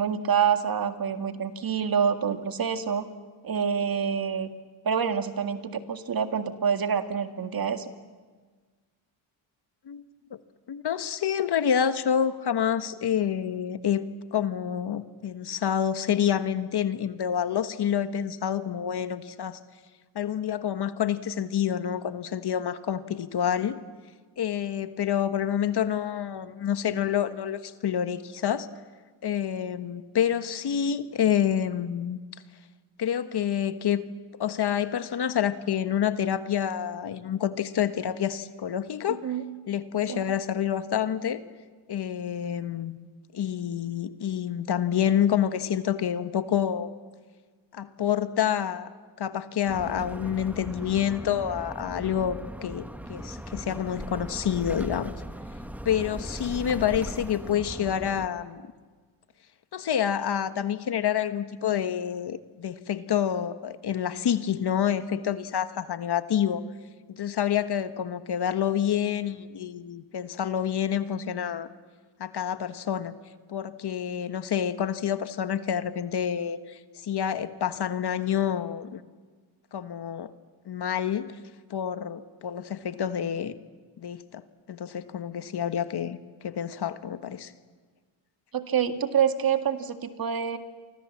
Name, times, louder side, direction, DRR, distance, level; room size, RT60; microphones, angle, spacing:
voice 1, 0.0-3.1 3.4-4.5 4.8-7.9 39.2-39.4 40.1-40.2 88.5-90.6, right 7 dB, 45° right, 8 dB, 2.0 m, -27 dB
voice 2, 10.7-19.6 20.1-23.8 24.4-28.7 29.2-32.2 33.0-34.1 34.4-39.2 39.7-41.4 41.9-43.0 43.3-46.9 47.7-48.9 49.2-55.1 55.8-58.7 59.7-66.6 67.1-71.7 72.2-73.2 73.5-79.0 79.7-80.3 80.6-81.4 81.7-83.6 84.0-84.4 84.7-86.2 86.4-87.5, left 9 dB, 50° left, 11 dB, 1.4 m, -28 dB
sound 1, 49.7-58.3, right 1 dB, 5° right, 1.4 m, -39 dB
28.5 x 25.0 x 7.4 m, 1.5 s
cardioid pair, 85°, 49 cm